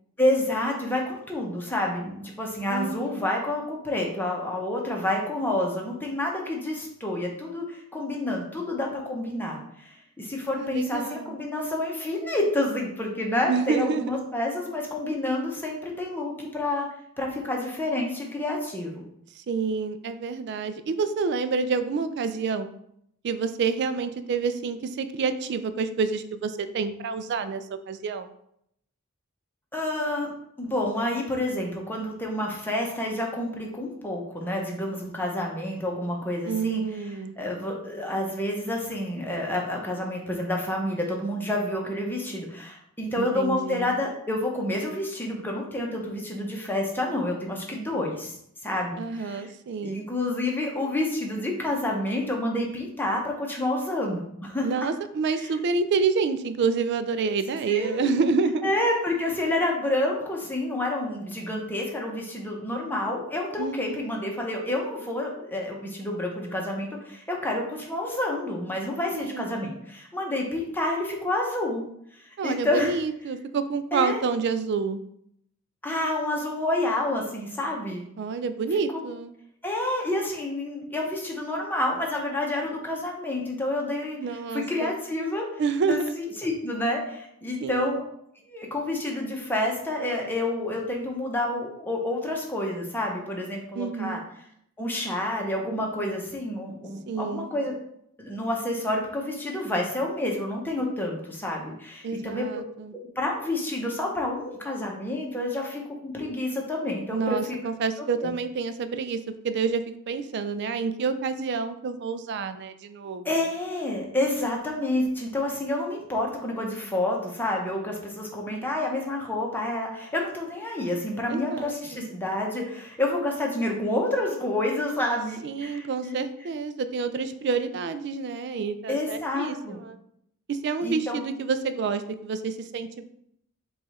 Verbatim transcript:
Exato, e vai com tudo, sabe. Tipo assim, a azul Uhum. vai com a com o preto, a a outra vai com o rosa, não tem nada que destoe, é tudo combinando, tudo dá pra combinar. E se for pensar assim, a Legal. combinação é infinita, assim, porque, né, tem algumas peças, mas combinando sempre tem look pra pra ficar diferente e criativo. Sim, é verdade. E você lembra de alguma ocasião que você realmente teve, assim, que ser criativa com as coisas que você tem pra usar nessa ocasião? Hã, bom, aí, por exemplo, quando tem uma festa, aí já complica um pouco, né, digamos um casamento, alguma coisa assim, Hum. eh, vo às vezes, assim, eh, a a casamento, por exemplo, da família, todo mundo já viu aquele vestido. Então eu dou uma Entendi. alterada, eu vou com o mesmo vestido, porque eu não tenho tanto vestido de festa não, eu tenho acho que dois, sabe. Aham, sim. Inclusive o vestido de casamento eu mandei pintar pra continuar usando. Nossa, mas super inteligente, inclusive eu adorei a ideia. Sim. É, porque assim, ele era branco, assim, não era um gigantesco, era um vestido normal. Eu troquei, e Uhum. mandei, falei: "Eu não vou, eh, o vestido branco de casamento, eu quero continuar usando, mas não vai ser de casamento". Mandei pintar, ele ficou azul. Olha, Então bonito. Ficou com qual é. tom de azul? Ah, um azul royal, assim, sabe. Olha, Ficou bonito. é, e assim, é um vestido normal, mas na verdade era o do casamento, então eu dei fui Nossa. criativa nesse sentido, né. Sim. Então, com vestido de festa, eh, eu eu tento mudar o o outras coisas, sabe. Por exemplo, Uhum. colocar um chale, alguma coisa assim, um um alguma Sim. coisa no acessório, porque o vestido vai ser o mesmo, eu não tenho tanto, sabe. E também pro Exato. pra um vestido só pra um casamento, eu já fico com preguiça também, então eu Nossa, prefiro confesso que eu também tenho essa preguiça, porque daí eu já fico pensando, né: "Ah, em que ocasião que eu vou usar, né, de novo?". É, exatamente. Então, assim, eu não me importo com o negócio de foto, sabe, ou que as pessoas comentam: "Ai, a mesma roupa, ah", eu não tô nem aí, assim, pra mim é Exato. praticidade, eu vou gastar dinheiro com outras coisas, sabe. Sim, com certeza, tem outras prioridades, né, e tá Exato. certíssima. E se é um vestido Então que você gosta, que você se sente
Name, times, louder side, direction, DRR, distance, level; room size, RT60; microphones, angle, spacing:
voice 1, 0.2-16.9 17.2-19.0 29.7-30.3 30.6-36.8 37.4-48.3 48.6-49.5 49.8-54.7 55.4-55.5 57.7-58.2 58.6-71.8 72.1-72.9 73.9-74.2 75.8-78.1 79.6-84.2 84.5-85.5 85.9-86.0 86.4-88.0 88.5-94.2 94.8-97.7 98.2-102.6 102.9-107.6 108.2-108.3 113.2-126.2 128.9-129.8 130.8-131.2, left 1 dB, 10° left, -1 dB, 0.8 m, -29 dB
voice 2, 2.7-3.2 10.5-11.4 13.5-14.2 19.4-22.7 23.2-28.3 36.5-37.3 43.2-44.0 49.0-50.0 54.6-58.7 63.6-64.1 69.1-69.5 72.4-75.0 78.2-79.3 84.2-85.0 85.6-86.1 87.6-88.0 93.8-94.2 97.1-97.5 102.0-102.9 107.1-113.3 121.3-122.1 125.4-130.0 130.5-133.1, right 5 dB, 55° right, 10 dB, 0.3 m, -28 dB
4.8 x 2.4 x 4.1 m, 0.72 s
head